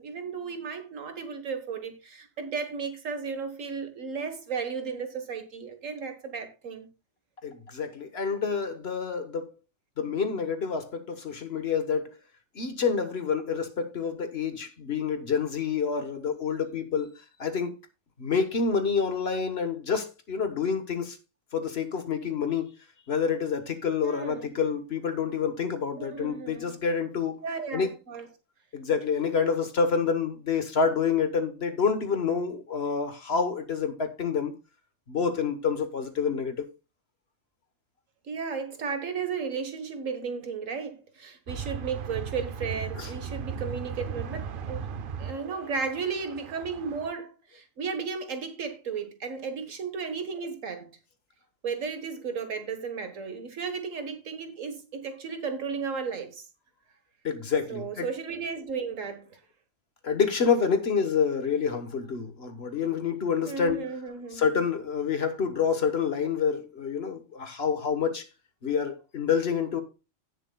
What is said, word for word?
even though we might not able to afford it, but that makes us, you know, feel less valued in the society. Again, that's a bad thing. Exactly. And uh, the the the main negative aspect of social media is that each and everyone, irrespective of the age, being it Gen Z or the older people, I think making money online and just, you know, doing things for the sake of making money, whether it is ethical or Hmm. unethical, people don't even think about that, and they Hmm. just get into Yeah, yeah, of any, course. exactly, any kind of a stuff, and then they start doing it, and they don't even know uh, how it is impacting them, both in terms of positive and negative. Yeah, it started as a relationship building thing, right? We should make virtual friends, we should be communicative, but uh, you know, gradually it becoming more, we are becoming addicted to it, and addiction to anything is bad. Whether it is good or bad doesn't matter. If you are getting addicted, it is it's actually controlling our lives. Exactly. So social media is doing that. Addiction of anything is uh, really harmful to our body, and we need to Hmm, understand hmm, hmm, hmm. certain, uh, we have to draw certain line where, uh, you know, how how much we are indulging into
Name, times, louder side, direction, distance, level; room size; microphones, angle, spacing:
voice 1, 0.0-6.9 24.0-24.5 26.0-26.7 27.4-28.3 38.3-44.9 45.2-50.9 51.6-56.4 57.7-59.4 63.5-64.4, right 5 dB, 85° right, 1.8 m, -34 dB
voice 2, 7.4-9.5 10.0-12.2 12.5-17.7 18.2-21.2 21.5-22.7 23.1-27.4 27.7-27.9 28.7-34.6 35.1-36.6 43.0-43.1 57.2-58.1 60.0-63.9 64.3-68.2 68.6-69.8, left 6 dB, 55° left, 1.5 m, -28 dB
sound 1, 41.5-47.1, right 6 dB, 55° right, 0.6 m, -37 dB
17.0 x 6.7 x 2.3 m
omnidirectional pair, 1.3 m